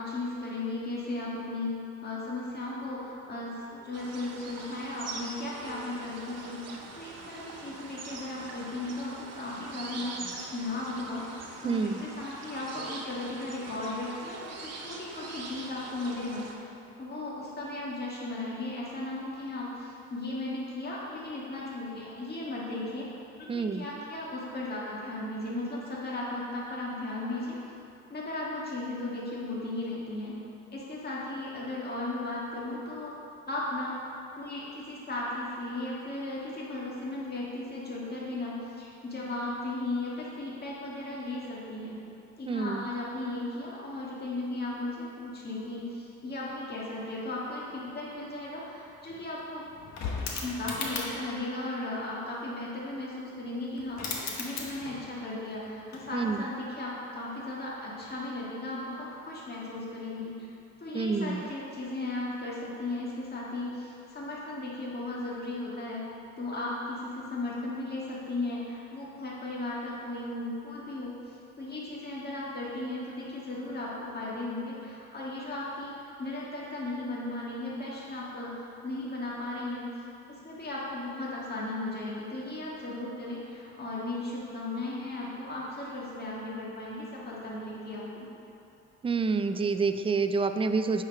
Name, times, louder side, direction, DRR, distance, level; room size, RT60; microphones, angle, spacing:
voice 1, 0.0-1.8 2.0-10.2 10.5-11.2 11.6-16.5 17.0-23.1 23.4-27.6 28.1-30.3 30.7-33.1 33.5-33.9 34.4-42.0 42.4-49.6 50.4-60.4 60.8-66.1 66.4-71.1 71.6-75.9 76.2-79.9 80.3-88.3, left 2 dB, 35° left, -6 dB, 1.6 m, -36 dB
sound 1, 3.9-16.5, right 3 dB, 55° right, 1.0 m, -43 dB
voice 2, 11.6-12.0 23.5-23.9 42.5-42.8 56.1-56.4 60.9-61.4 89.0-91.0, right 4 dB, 20° right, 8 dB, 0.4 m, -28 dB
sound 2, 48.6-48.7 48.9-51.4 53.4-53.5 53.8-55.2 55.4-56.6 58.0-58.2, left 4 dB, 65° left, 1.2 m, -38 dB
8.6 x 4.4 x 5.0 m, 2.8 s
cardioid pair, 90°, 30 cm